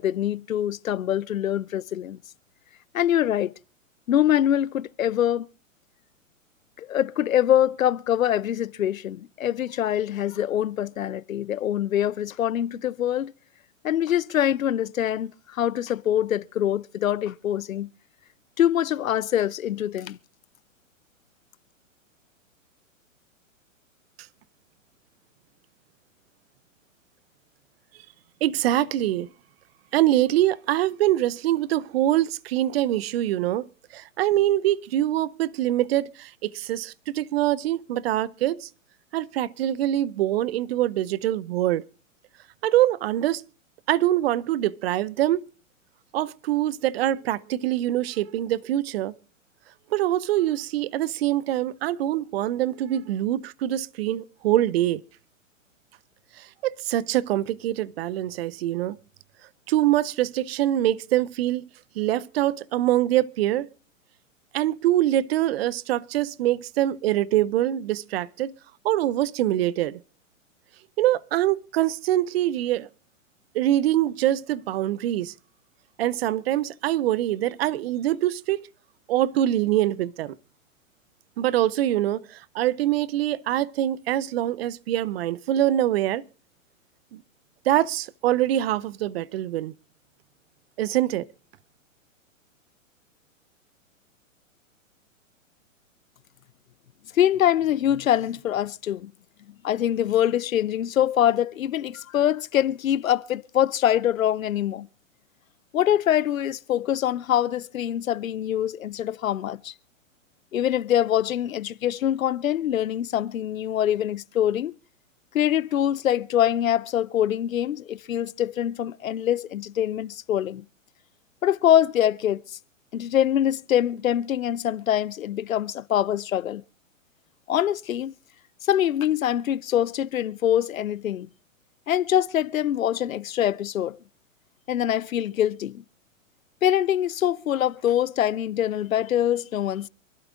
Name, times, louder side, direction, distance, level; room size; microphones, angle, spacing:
voice 1, 0.0-2.2 2.9-3.5 4.1-5.5 6.8-13.3 13.8-17.9 18.6-20.2 97.1-99.1 99.6-104.9 105.7-109.7 110.5-114.7 115.3-120.7 121.4-122.6 122.9-126.6 127.5-128.1 128.6-131.3 131.9-134.0 134.7-135.8 136.6-139.9, left 11 dB, 80° left, 0.6 m, -24 dB
voice 2, 28.4-29.3 29.9-33.7 33.9-38.7 39.1-41.8 42.6-43.4 43.9-45.5 46.1-49.1 49.9-55.0 56.6-59.0 59.7-61.6 62.0-63.7 64.5-68.5 68.8-70.0 71.0-72.9 73.5-75.3 76.0-78.7 79.1-80.3 81.4-86.2 87.1-87.2 87.7-89.7 90.8-91.3, right 13 dB, 50° right, 0.7 m, -24 dB
26.5 x 12.0 x 2.5 m
hypercardioid pair, 125°, 40 cm